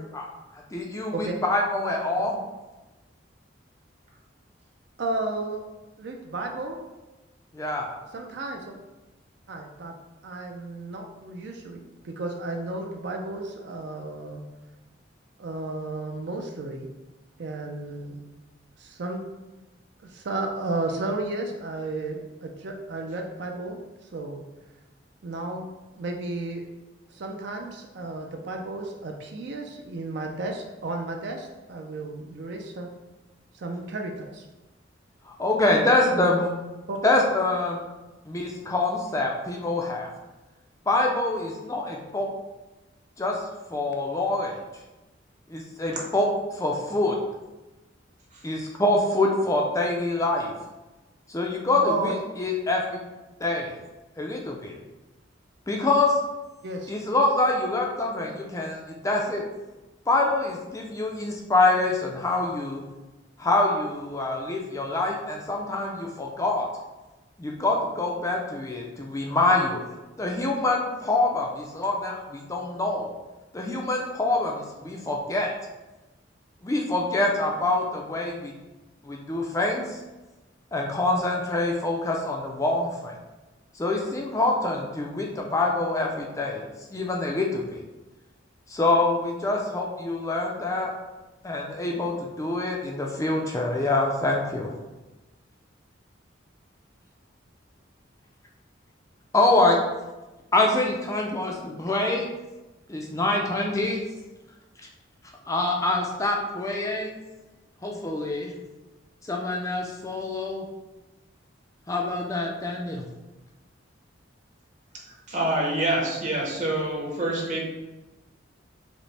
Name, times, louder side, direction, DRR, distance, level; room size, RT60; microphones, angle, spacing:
voice 1, 0.7-2.4 7.5-7.9 35.3-36.5 37.0-37.8 38.3-40.1 40.9-42.3 43.2-43.4 43.7-44.6 45.5-46.3 46.5-47.1 48.4-50.5 51.3-53.0 53.4-53.7 54.2-54.8 55.7-56.2 56.9-59.4 60.1-62.8 63.4-66.6 67.4-69.8 70.2-73.1 73.5-75.5 76.6-78.5 79.0-80.0 80.7-83.1 83.7-86.6 86.9-87.8 88.7-90.9 91.4-94.7 99.3-99.8 100.5-102.3 102.9-104.0 105.5-107.2 107.8-108.5 109.3-110.6 111.9-113.0, left 2 dB, 15° left, -1 dB, 0.3 m, -25 dB
voice 2, 5.0-5.6 6.0-6.8 8.1-8.7 9.5-10.0 10.2-11.8 12.0-14.4 15.4-16.9 17.4-18.2 18.8-19.2 20.0-24.4 25.2-25.7 26.0-26.6 27.1-32.9 33.5-34.4 36.1-36.3 36.9-37.0 51.7-52.1 56.6-56.9, right 2 dB, 60° right, 2 dB, 0.4 m, -33 dB
voice 3, 115.0-117.6, right 1 dB, 40° right, -2 dB, 0.8 m, -27 dB
5.0 x 2.0 x 3.2 m, 1.1 s
head